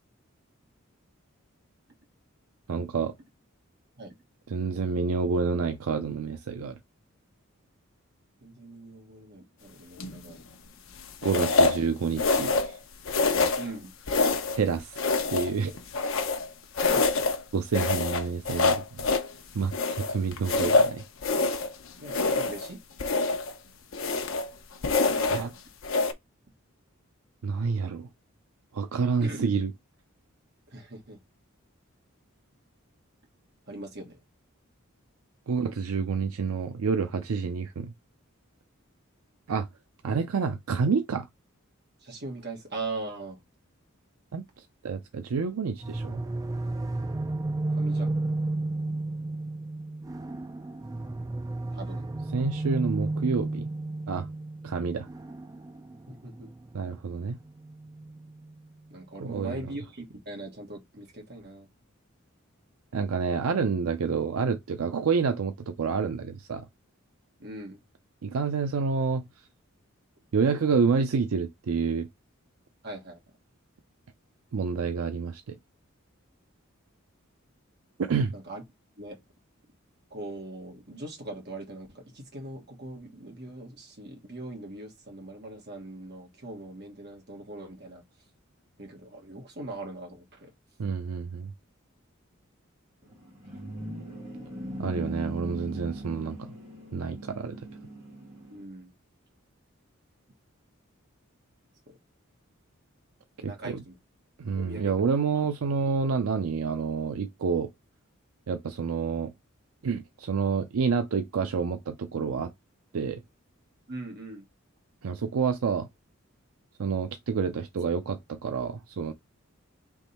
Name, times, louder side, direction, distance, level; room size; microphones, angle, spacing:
voice 1, 2.7-3.1 4.5-6.8 11.2-12.8 14.6-15.0 15.3-15.7 17.5-19.1 19.5-21.0 25.3-25.5 27.4-28.1 28.7-29.7 35.5-37.9 39.5-39.7 40.0-41.3 44.3-44.4 44.8-46.2 52.3-53.7 54.1-54.3 54.6-55.1 56.7-57.4 59.2-59.7 62.9-66.7 68.2-69.2 70.3-72.1 74.5-75.6 78.0-78.3 90.8-91.5 94.8-96.5 96.9-97.7 103.4-103.8 104.4-107.7 108.5-109.3 109.8-112.5 112.9-113.2 115.0-115.9 116.8-119.1, right 5 dB, 80° right, 0.5 m, -28 dB
voice 2, 8.4-10.4 13.6-13.9 16.8-17.2 22.0-22.8 25.3-25.5 29.2-29.5 30.7-31.2 33.7-34.2 42.0-43.4 47.7-48.2 51.7-52.1 56.1-56.5 58.9-61.7 67.4-67.8 72.8-73.2 78.3-78.6 79.0-79.2 80.1-88.0 88.8-90.5 98.5-98.9 101.9-102.0 103.4-104.0 104.5-105.4 113.9-114.4, right 2 dB, 50° right, 1.4 m, -40 dB
sound 1, 10.0-10.3 11.2-11.8 12.2-12.8 13.1-13.7 14.1-14.6 15.0-16.5 16.8-17.4 17.7-19.3 19.7-21.7 22.1-22.7 23.0-23.5 23.9-24.5 24.8-25.5 25.8-26.1, left 3 dB, 65° left, 0.7 m, -25 dB
sound 2, 45.8-58.6, right 2 dB, 15° right, 0.3 m, -33 dB
sound 3, 93.0-98.6, equal, 35° right, 1.6 m, -40 dB
3.5 x 3.1 x 4.1 m
head